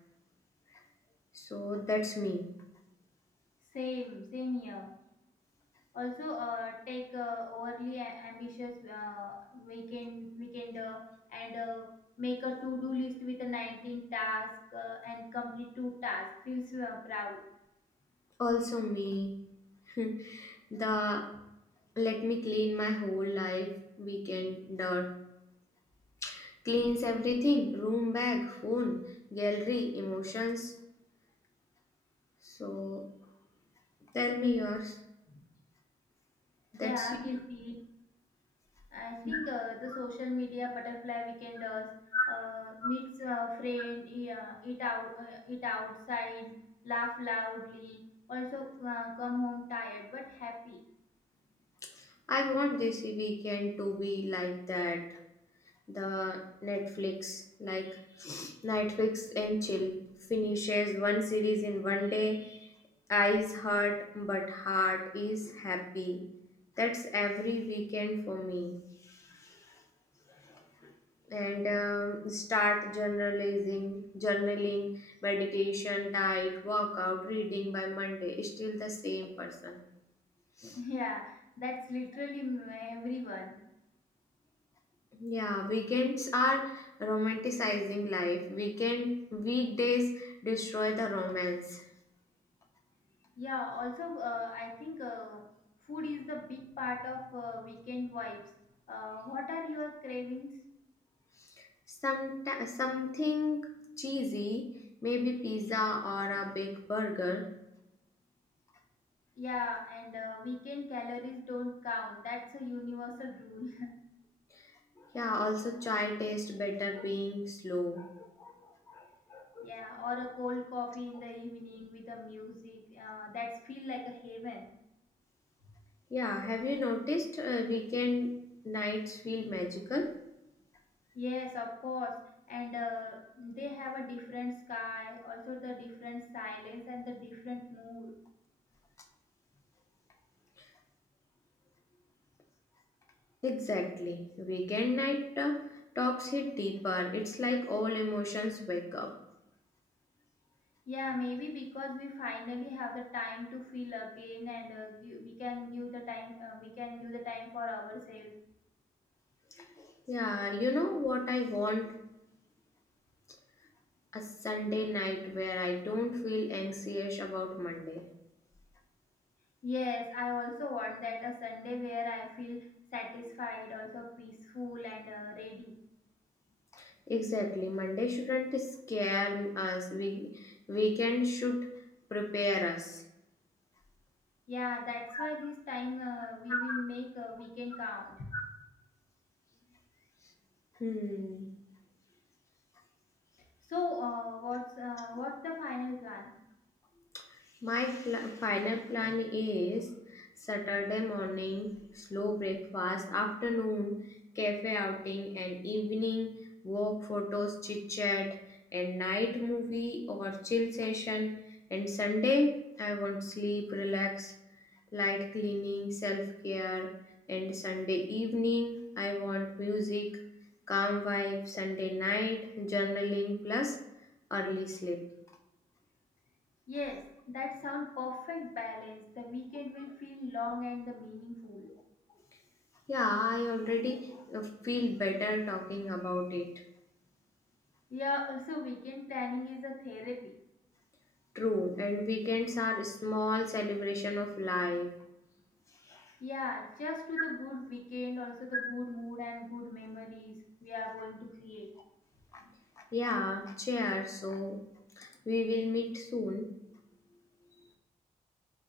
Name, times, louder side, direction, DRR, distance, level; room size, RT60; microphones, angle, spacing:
voice 1, 1.3-2.5 18.4-19.3 19.9-21.3 22.0-25.1 26.2-29.0 29.3-30.7 32.4-33.1 34.1-35.0 36.7-37.1 39.2-39.4 42.1-42.3 42.8-42.9 52.0-55.2 55.9-60.0 60.3-62.7 63.1-66.2 66.8-69.8 70.3-70.9 71.3-79.8 80.6-80.8 85.2-91.8 101.4-103.7 104.0-104.7 105.0-107.4 114.5-114.6 115.0-119.7 126.1-128.3 128.6-130.1 140.6-140.7 143.4-149.1 159.6-161.9 164.1-168.0 176.7-181.6 182.1-183.0 185.1-185.3 186.5-186.8 188.3-188.4 190.8-191.5 197.1-204.0 204.4-206.3 206.6-211.3 211.7-214.3 214.9-216.9 217.3-220.1 220.7-223.8 224.3-225.0 232.9-236.5 241.3-244.9 245.8-246.1 252.3-252.4 252.8-254.6 255.0-256.5, left 2 dB, 20° left, 2 dB, 0.4 m, -33 dB
voice 2, 3.7-4.9 5.9-11.0 11.3-11.9 12.2-17.4 36.8-37.8 38.9-41.9 42.3-46.5 46.8-48.0 48.3-50.8 80.8-83.6 93.4-95.4 95.8-98.4 98.9-100.5 109.4-113.9 119.6-124.7 131.1-132.1 132.5-138.1 150.9-158.3 169.6-175.8 184.5-188.3 193.7-196.3 226.7-227.0 227.3-231.7 237.9-240.3 246.2-250.3 250.6-251.7, left 3 dB, 65° left, 1 dB, 0.6 m, -39 dB
4.0 x 2.6 x 2.4 m, 0.84 s
cardioid pair, 85°, 14 cm